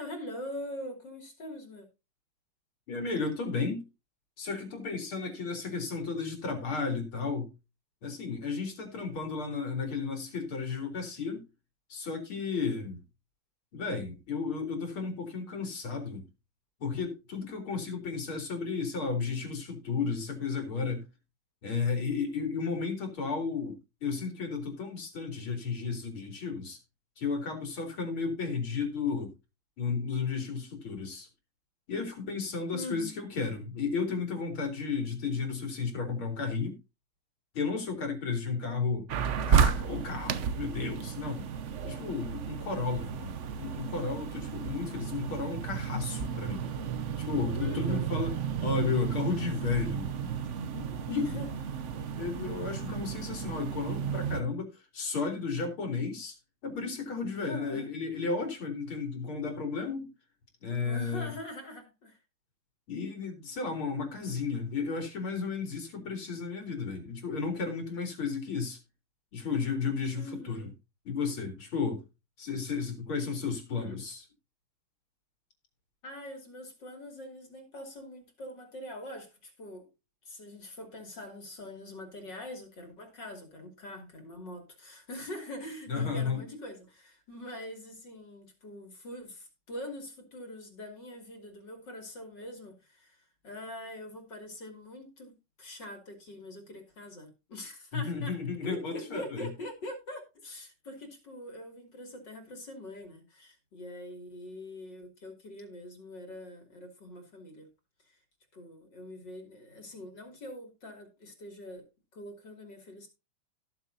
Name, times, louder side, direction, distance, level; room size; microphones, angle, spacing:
voice 1, 0.0-1.9 32.7-33.2 47.6-48.1 51.1-51.8 52.6-52.7 57.3-57.9 60.8-62.2 70.1-70.7 73.8-74.0 76.0-79.9 80.2-107.7 108.0-108.2 108.5-111.9 112.1-113.1, left 1 dB, 60° left, 3.4 m, -43 dB
voice 2, 2.9-3.9 4.4-7.5 8.0-11.5 11.9-13.0 13.7-16.3 16.8-21.0 21.6-26.8 27.2-29.3 29.8-31.3 31.9-36.8 37.5-39.1 39.5-41.5 41.8-46.7 47.2-48.3 48.6-50.3 50.7-51.4 52.2-56.4 56.6-60.1 60.6-61.3 62.9-68.8 69.3-70.7 71.1-72.0 72.4-74.2 85.9-86.4 97.9-99.5, left 5 dB, 90° left, 4.2 m, -33 dB
Heavy traffic from a window closed then open, 39.1-54.4, right 7 dB, 60° right, 0.7 m, -32 dB
18.0 x 7.2 x 2.7 m
omnidirectional pair, 2.2 m